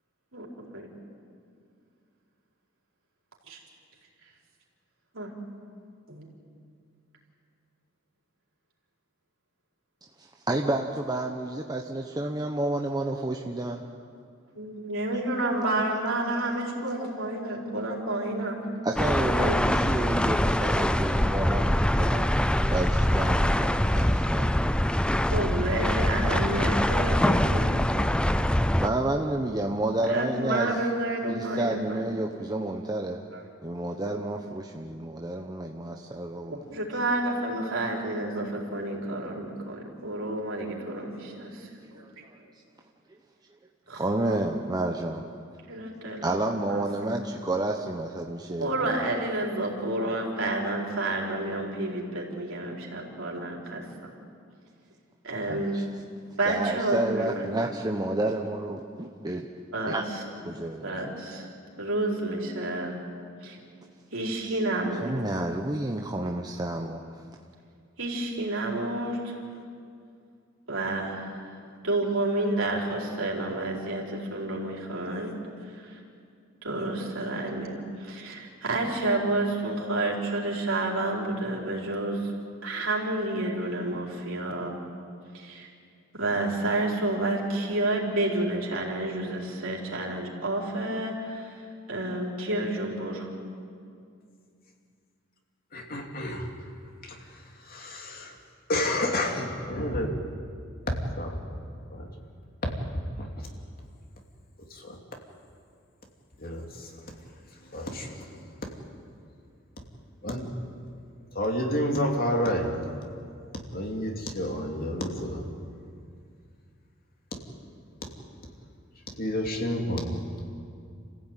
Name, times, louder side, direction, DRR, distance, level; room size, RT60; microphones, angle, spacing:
voice 1, 10.2-13.8 15.3-15.7 18.8-22.4 22.7-24.8 28.8-30.8 31.3-33.2 33.6-36.6 41.6-41.7 42.0-42.1 43.9-45.3 46.2-49.0 55.5-55.8 56.4-59.5 59.9-60.0 60.4-61.1 64.4-64.5 65.0-67.2, right 2 dB, 20° right, 1 dB, 1.0 m, -30 dB
voice 2, 14.5-18.6 19.4-19.6 25.3-28.1 29.3-29.4 30.1-32.0 33.3-33.5 36.5-42.2 43.9-44.4 45.7-46.3 46.7-46.8 47.1-47.2 48.5-53.8 55.2-55.8 56.3-57.4 59.7-60.0 60.8-61.5 61.8-63.0 63.4-63.6 64.1-65.1 68.0-69.4 70.7-71.4 71.8-75.3 76.6-77.8 78.6-82.3 82.6-84.8 85.3-85.7 86.1-91.6 91.9-93.3, right 2 dB, 75° right, -1 dB, 4.5 m, -30 dB
sound 1, 19.0-28.9, left 1 dB, 5° left, 0.5 m, -24 dB
voice 3, 95.7-96.5 97.0-98.4 98.7-100.2 101.2-101.6 101.9-102.1 102.6-102.7 104.6-105.0 106.4-107.1 107.6-108.7 110.2-110.5 111.3-113.0 113.7-115.5 119.2-120.2, left 1 dB, 50° left, 2 dB, 2.8 m, -30 dB
28.5 x 15.5 x 9.2 m, 2.3 s
head